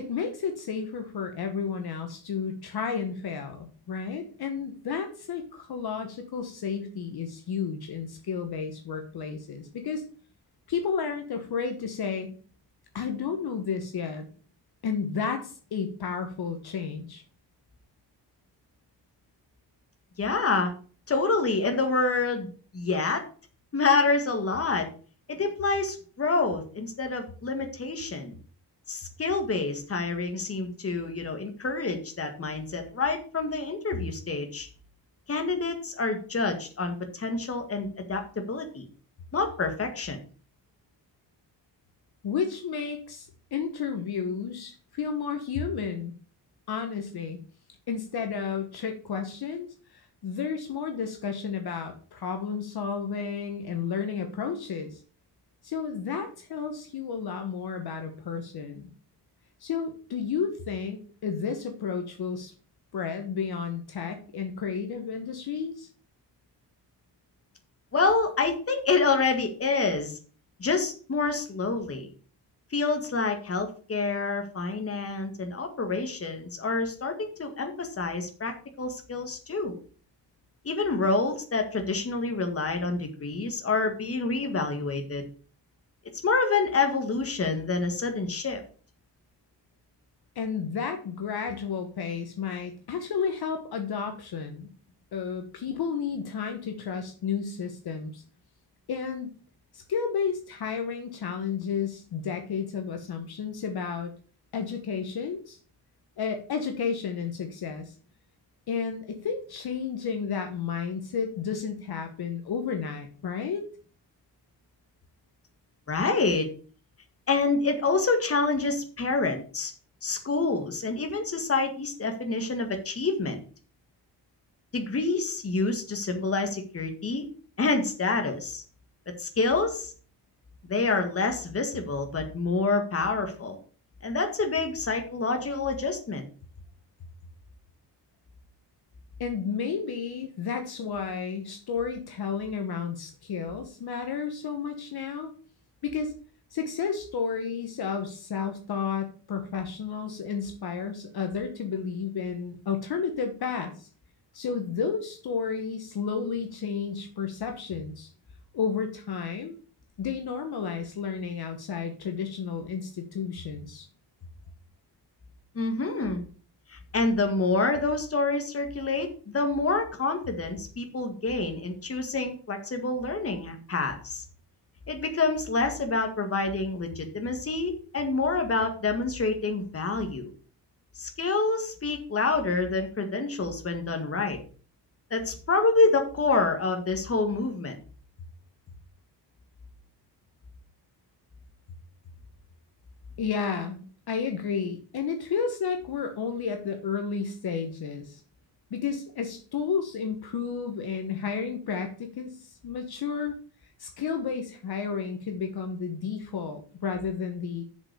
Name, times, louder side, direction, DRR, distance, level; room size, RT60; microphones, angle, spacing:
voice 1, 0.0-10.0 10.7-12.3 12.9-14.2 14.8-17.2 42.2-46.1 46.7-47.4 47.9-55.0 55.6-58.9 59.6-62.5 62.9-65.9 90.3-94.7 95.1-98.2 98.9-99.3 99.7-104.1 104.5-105.6 106.2-107.9 108.7-113.7 139.2-145.3 145.8-146.1 146.5-153.9 154.3-158.1 158.5-159.6 160.0-163.9 193.2-198.2 198.7-203.3 203.8-207.6, left 6 dB, 60° left, 5 dB, 1.3 m, -32 dB
voice 2, 20.2-20.7 21.1-23.2 23.7-24.9 25.3-28.3 28.9-34.7 35.3-38.9 39.3-40.2 67.9-70.2 70.6-72.1 72.7-79.7 80.6-85.2 86.2-88.6 115.9-116.5 117.3-119.7 120.0-123.4 124.7-127.3 127.6-128.6 129.2-129.9 130.6-133.6 134.0-136.2 165.6-166.2 166.7-169.1 169.3-174.2 174.9-180.3 181.0-184.4 185.1-187.8, left 3 dB, 30° left, 5 dB, 1.8 m, -27 dB
7.1 x 5.5 x 6.7 m, 0.40 s
wide cardioid pair, 140°, 43 cm